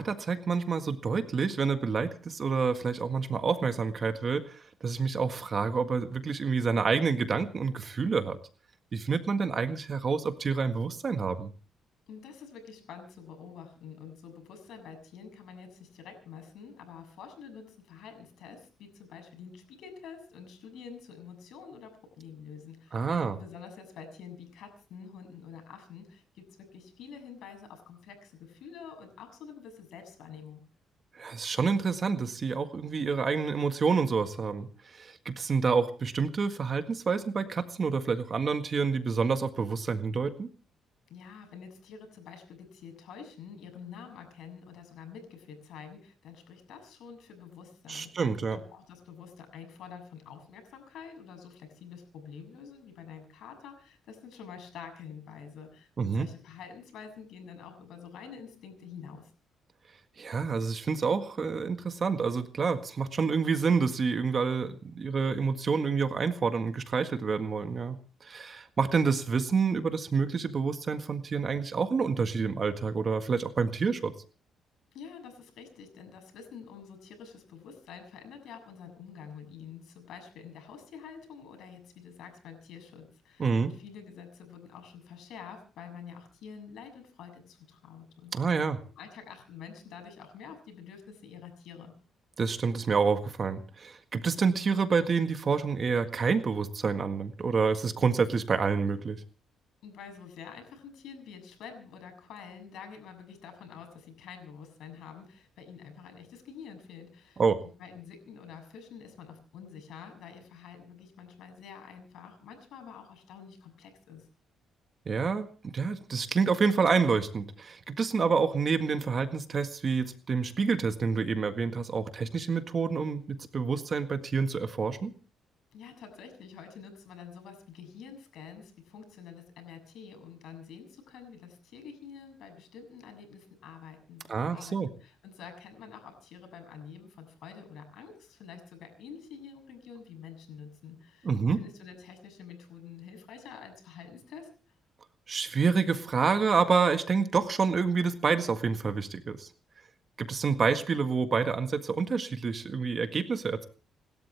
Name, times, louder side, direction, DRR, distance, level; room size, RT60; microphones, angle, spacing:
voice 1, 0.0-8.4 8.9-11.5 22.9-23.4 31.1-40.5 47.9-48.6 56.0-56.3 60.2-74.1 83.4-83.7 88.3-88.8 92.4-99.2 107.4-107.6 115.1-125.1 134.3-134.9 141.2-141.6 145.3-149.5 150.2-153.6, right 5 dB, 45° right, 7 dB, 1.7 m, -28 dB
voice 2, 12.1-30.6 41.1-48.2 48.5-59.3 74.9-88.7 88.9-91.9 99.8-107.4 107.8-114.3 125.7-144.5, left 7 dB, 80° left, 7 dB, 7.1 m, -47 dB
29.5 x 13.0 x 3.5 m, 0.38 s
cardioid pair, 90°, 0 cm